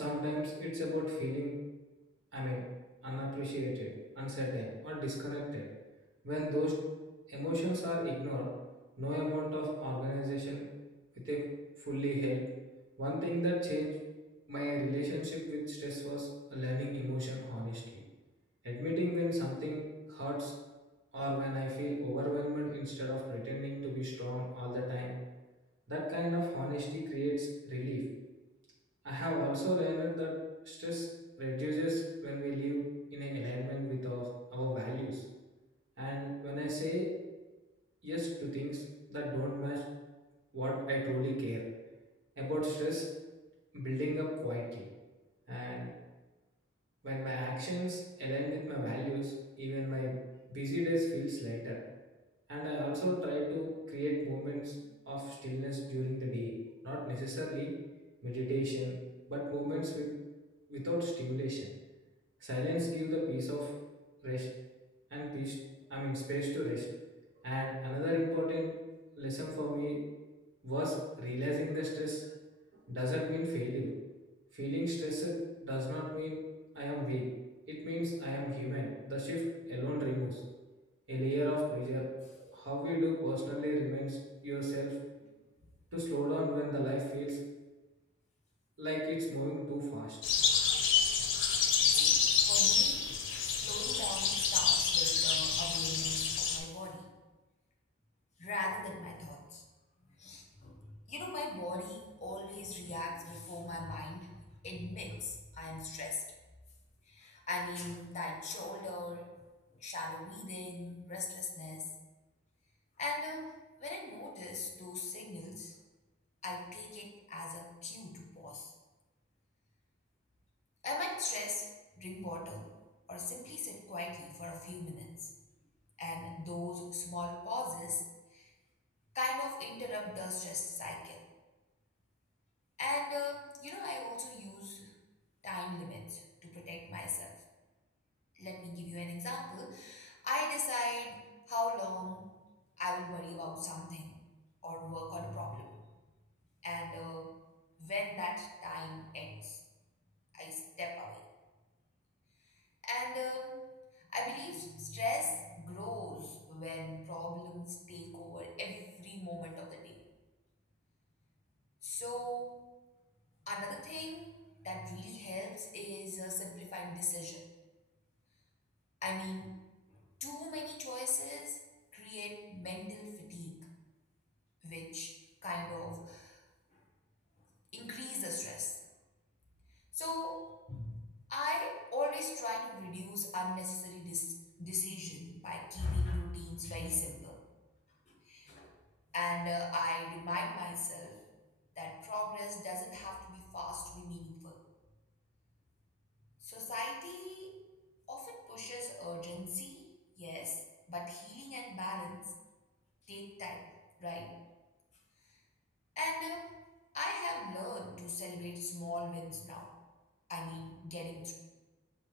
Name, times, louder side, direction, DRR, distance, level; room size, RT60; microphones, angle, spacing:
voice 1, 0.0-1.5 2.3-2.6 3.0-5.6 6.2-6.8 7.3-8.5 9.0-10.6 11.2-11.4 11.8-12.4 13.0-13.9 14.5-18.0 18.6-20.5 21.1-25.2 25.9-28.0 29.0-30.3 30.6-31.1 31.4-32.8 33.1-35.2 36.0-37.1 38.0-38.8 39.1-39.8 40.5-41.6 42.4-43.0 43.7-44.9 45.5-45.9 47.0-50.1 50.5-51.8 52.5-54.7 55.1-56.5 56.8-57.7 58.2-58.9 59.3-60.1 60.7-61.7 62.4-63.7 64.2-64.5 65.1-65.5 65.9-66.8 67.4-68.7 69.2-70.0 70.6-72.2 72.9-73.9 74.5-76.4 76.7-77.3 77.7-79.4 79.7-80.4 81.1-82.0 82.5-84.2 84.4-85.0 85.9-87.4 88.8-90.2, equal, 75° right, -3 dB, 1.1 m, -35 dB
sound 1, 90.2-96.6, left 6 dB, 70° left, 0.5 m, -29 dB
voice 2, 91.4-97.1 98.4-99.6 100.2-100.8 101.1-106.2 107.1-109.3 109.7-111.8 113.0-113.5 113.8-115.8 116.4-118.7 120.8-121.7 122.0-122.7 123.1-125.3 126.0-128.0 128.3-128.5 129.1-131.2 132.8-134.9 135.4-137.3 138.4-141.2 141.5-142.3 142.8-144.2 144.6-145.8 146.6-147.3 147.8-149.6 150.3-151.2 152.8-153.6 153.9-160.0 161.8-162.6 163.4-164.3 164.6-167.4 169.0-169.6 169.9-171.6 171.9-173.7 174.6-175.1 175.4-176.4 176.7-176.8 177.7-178.7 179.9-181.0 181.3-187.4 188.1-188.7 189.1-191.2 191.8-194.6 196.4-197.6 198.1-199.9 200.2-200.6 200.9-202.2 203.1-203.6 204.0-204.3 206.0-206.5 206.9-209.7 210.3-211.3, left 2 dB, 35° left, 0 dB, 0.7 m, -40 dB
6.1 x 2.2 x 3.3 m, 1.2 s
head